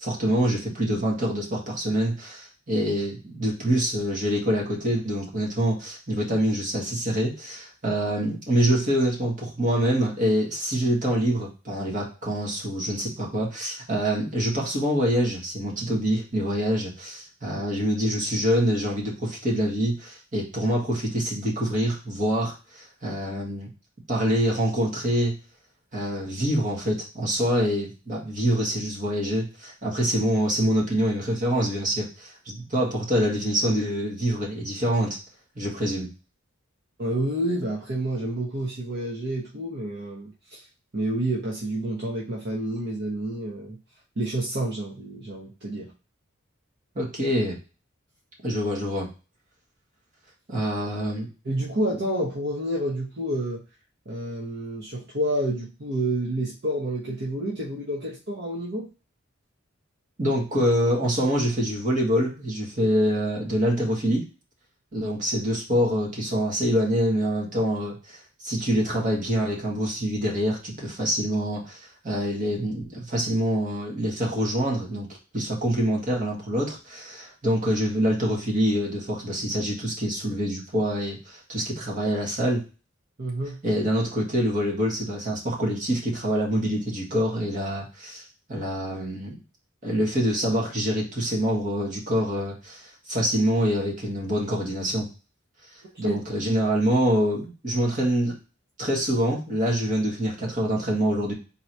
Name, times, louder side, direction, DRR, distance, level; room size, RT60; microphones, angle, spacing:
voice 1, 0.0-23.7 24.1-25.3 25.9-35.2 35.5-36.1 46.9-47.6 48.4-49.1 50.5-51.2 60.2-64.2 64.9-75.1 75.3-82.6 83.6-88.2 88.5-89.3 89.8-95.1 96.0-98.3 98.8-101.3, equal, 40° right, -2 dB, 1.5 m, -25 dB
voice 2, 37.0-40.7 40.9-43.8 44.2-45.9 51.4-53.6 54.1-58.9 83.2-83.6 96.0-96.2, right 1 dB, 55° right, -4 dB, 1.0 m, -29 dB
3.8 x 2.9 x 4.5 m, 0.32 s
head